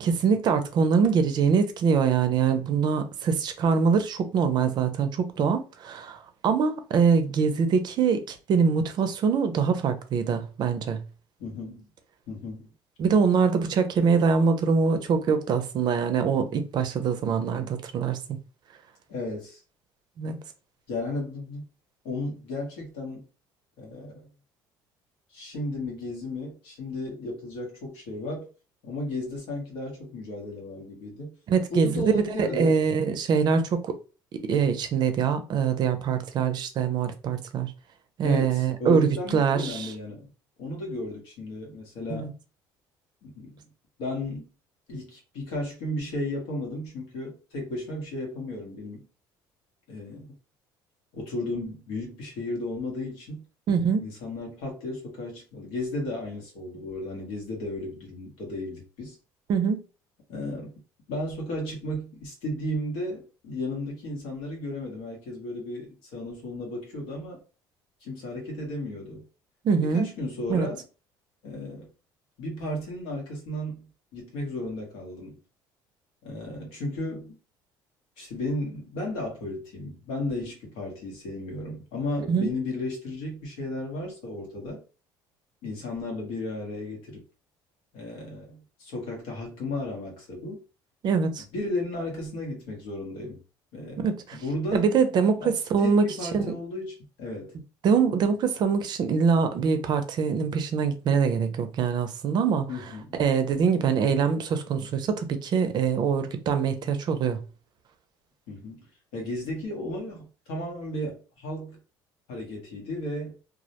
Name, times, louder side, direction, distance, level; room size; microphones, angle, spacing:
voice 1, 0.0-11.0 13.0-18.2 20.2-20.4 31.5-33.9 34.3-37.7 38.2-39.9 42.1-42.3 53.7-54.0 59.5-59.8 69.6-70.1 70.5-70.7 82.3-82.5 91.0-91.4 94.0-94.1 94.7-96.1 96.3-96.5 97.8-102.7 103.2-107.4, right 6 dB, 50° right, 0.4 m, -24 dB
voice 2, 11.4-11.8 12.3-12.7 19.1-19.6 20.9-21.6 22.0-23.2 23.8-24.3 25.3-28.5 28.8-31.3 31.7-32.8 38.2-40.3 40.6-42.3 43.2-43.6 44.0-44.5 44.9-49.0 49.9-50.3 51.1-53.4 54.0-59.2 60.3-60.7 61.1-67.4 68.0-69.2 69.8-70.8 71.4-71.9 72.4-73.9 74.1-75.4 76.2-77.4 78.2-84.8 85.6-87.2 87.9-90.6 91.5-93.4 93.7-94.9 95.4-97.5 102.7-103.2 108.5-108.9 109.1-111.8 112.3-113.4, left 1 dB, 85° left, 1.0 m, -34 dB
2.3 x 2.1 x 2.8 m
cardioid pair, 100°, 9 cm